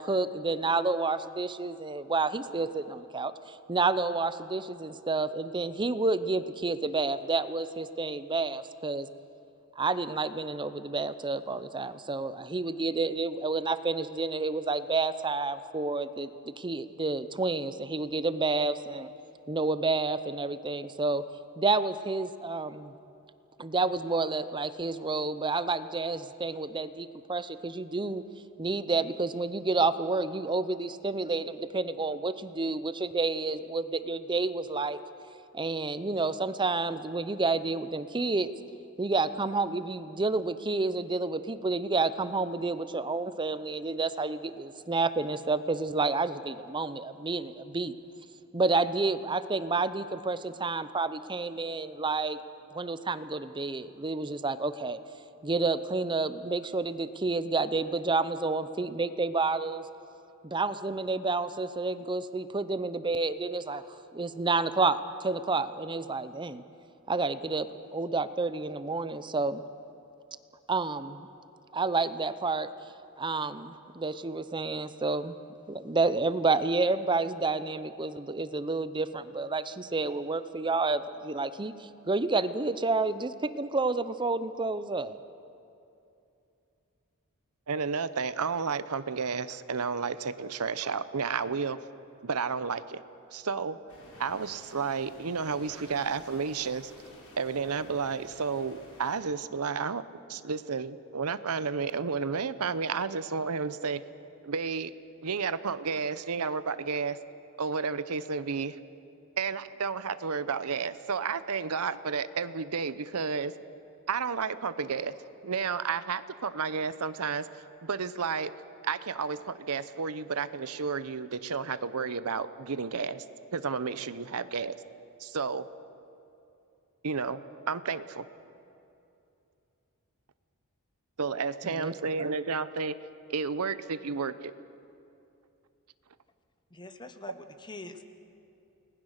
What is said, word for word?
cook, then Nilo wash dishes, and while he's still sitting on the couch, Nilo wash the dishes and stuff, and then he would give the kids a bath. That was his thing, baths, because I didn't like bending over the bathtub all the time. So he would get it, it when I finished dinner, it was like bath time for the, the kid, the twins, and he would get them baths and Noah bath and everything. So that was his, um, that was more or less like his role. But I like Jazz's thing with that decompression, because you do need that, because when you get off of work, you overly stimulate them depending on what you do, what your day is, what your day was like. And, you know, sometimes when you got to deal with them kids, you got to come home. If you dealing with kids or dealing with people, then you got to come home and deal with your own family. And then that's how you get the snapping and stuff, because it's like, I just need a moment, a minute, a beat. But I did, I think my decompression time probably came in like when it was time to go to bed. It was just like, okay, get up, clean up, make sure that the kids got their pajamas on, feet, make their bottles, bounce them in their bouncers so they can go to sleep, put them in the bed. Then it's like, it's nine o'clock, ten o'clock. And it's like, dang, I got to get up old dark thirty in the morning. So um, I like that part um, that you were saying. So that everybody, yeah, everybody's dynamic was a, is a little different, but like she said, it would work for y'all. If, like he, girl, you got a good child. Just pick them clothes up and fold them clothes up. And another thing, I don't like pumping gas, and I don't like taking trash out. Now I will, but I don't like it. So I was just like, you know how we speak our affirmations every day, and I be like, so I just be like, I don't listen. When I find a man, when a man find me, I just want him to say, babe, you ain't got to pump gas. You ain't got to worry about the gas or whatever the case may be. And I don't have to worry about gas. So I thank God for that every day, because I don't like pumping gas. Now, I have to pump my gas sometimes, but it's like I can't always pump the gas for you, but I can assure you that you don't have to worry about getting gas, because I'm going to make sure you have gas. So, you know, I'm thankful. So as Tam said, and as y'all say, it works if you work it. Yeah, especially like with the kids.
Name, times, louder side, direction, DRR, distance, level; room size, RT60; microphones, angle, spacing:
voice 1, 0.0-9.1 9.8-19.1 19.5-21.2 21.6-22.9 23.6-28.2 28.6-35.0 35.5-38.5 39.0-47.9 48.5-52.4 52.7-55.0 55.4-59.8 60.4-66.6 67.1-67.7 67.9-69.6 70.7-71.2 71.7-72.7 73.2-75.3 75.7-85.2 131.6-131.9 132.2-132.3, right 3 dB, 20° right, 13 dB, 0.7 m, -30 dB
voice 2, 87.7-91.8 92.2-93.0 93.3-93.8 94.2-96.9 97.4-100.0 100.3-104.0 104.4-104.9 105.2-107.2 107.6-108.8 109.4-113.5 114.1-115.1 115.4-117.5 117.8-118.5 118.8-123.2 123.5-124.8 125.2-125.7 127.0-128.3 131.2-133.0 133.3-134.5, right 5 dB, 80° right, 14 dB, 0.8 m, -31 dB
sound 1, 93.9-99.2, left 1 dB, 75° left, 5.9 m, -52 dB
voice 3, 136.7-138.0, left 2 dB, 20° left, 9 dB, 1.1 m, -44 dB
29.5 x 20.0 x 6.6 m, 2.7 s
head